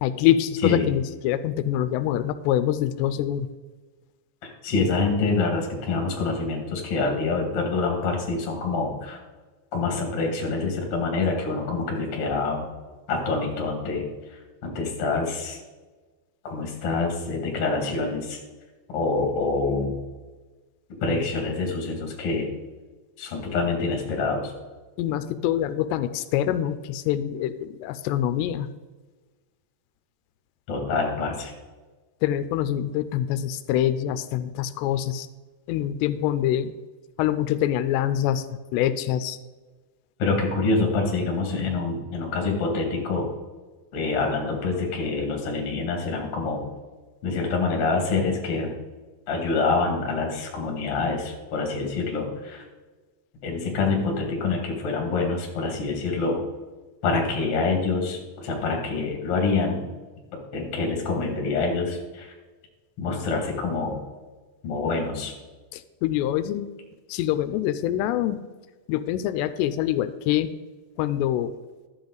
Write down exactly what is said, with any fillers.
Hay clips, cosa que ni Sí, siquiera con tecnología moderna podemos del todo seguro. sí, esa gente, la verdad es que tenía unos conocimientos que al día de hoy perduran, parce, y son como, como hasta predicciones de cierta manera, que uno como que se queda atónito ante, ante estas, como estas eh, declaraciones o, o predicciones de sucesos que son totalmente inesperados. Y más que todo de algo tan externo que es el, el- la astronomía. Total, parce. Tener conocimiento de tantas estrellas, tantas cosas, en un tiempo donde a lo mucho tenían lanzas, flechas. Pero qué curioso, parce, digamos, en un, en un caso hipotético, eh, hablando pues de que los alienígenas eran como, de cierta manera, seres que ayudaban a las comunidades, por así decirlo. En ese caso hipotético en el que fueran buenos, por así decirlo, ¿para qué a ellos, o sea, para qué lo harían? ¿En qué les convendría a ellos mostrarse como, como buenos? Pues yo a veces, si lo vemos de ese lado, yo pensaría que es al igual que cuando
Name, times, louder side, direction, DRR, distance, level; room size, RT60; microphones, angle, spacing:
voice 1, 0.0-3.5 25.0-28.7 32.2-35.3 35.7-36.7 37.2-38.5 38.7-39.4 65.7-66.7 67.1-68.4 68.9-70.5 71.0-71.6, left 11 dB, 90° left, 12 dB, 2.8 m, -25 dB
voice 2, 4.6-9.2 9.7-12.7 13.1-15.6 16.4-18.4 18.9-20.0 21.0-22.5 23.2-24.5 30.7-31.5 40.2-43.3 43.9-46.7 47.2-48.7 49.3-52.6 53.4-56.4 57.0-59.9 60.5-62.3 63.0-64.0 64.6-65.3, left 3 dB, 40° left, 1 dB, 2.4 m, -26 dB
12.0 x 8.0 x 3.9 m, 1.3 s
omnidirectional pair, 4.8 m